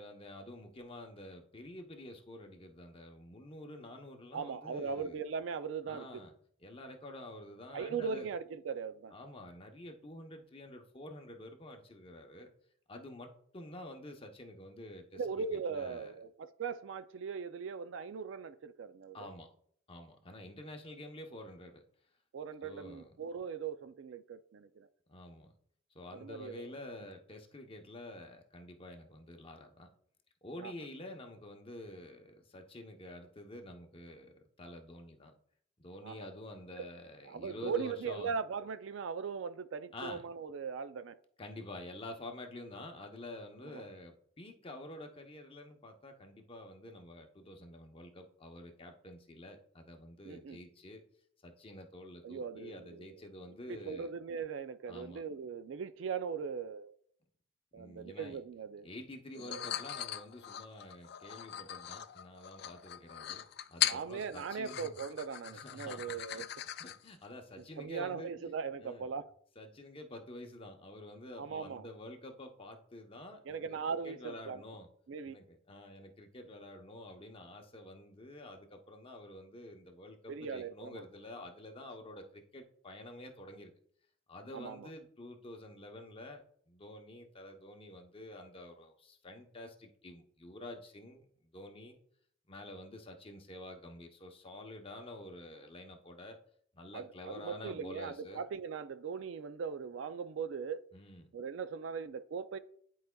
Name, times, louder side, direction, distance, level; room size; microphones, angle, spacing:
voice 1, 0.0-5.2 5.8-6.3 6.6-8.3 9.1-12.5 12.9-16.2 19.1-19.5 19.9-21.8 22.6-23.1 25.1-25.5 25.9-29.9 30.4-35.3 35.8-38.3 39.9-40.2 41.4-51.0 51.4-54.1 54.9-55.2 57.7-58.4 58.8-64.9 65.4-66.4 66.8-68.5 68.8-69.1 69.6-73.8 74.0-74.9 75.3-83.7 84.3-92.0 92.5-96.4 96.7-98.4 100.9-101.3, left 1 dB, 25° left, 0.8 m, -49 dB
voice 2, 4.3-6.2 7.7-9.1 15.1-19.3 22.3-24.9 26.1-26.7 30.6-30.7 36.0-36.2 36.8-36.9 37.3-41.2 43.7-43.8 50.2-50.6 52.2-53.2 53.7-56.9 57.7-58.9 59.4-59.6 63.8-66.5 67.8-69.3 71.4-71.9 73.5-74.6 75.1-75.4 80.3-81.0 84.5-84.9 96.9-100.9 101.3-102.6, right 6 dB, 65° right, 0.4 m, -39 dB
sound 1, 59.4-67.1, left 11 dB, 50° left, 0.4 m, -39 dB
10.5 x 4.8 x 2.3 m
head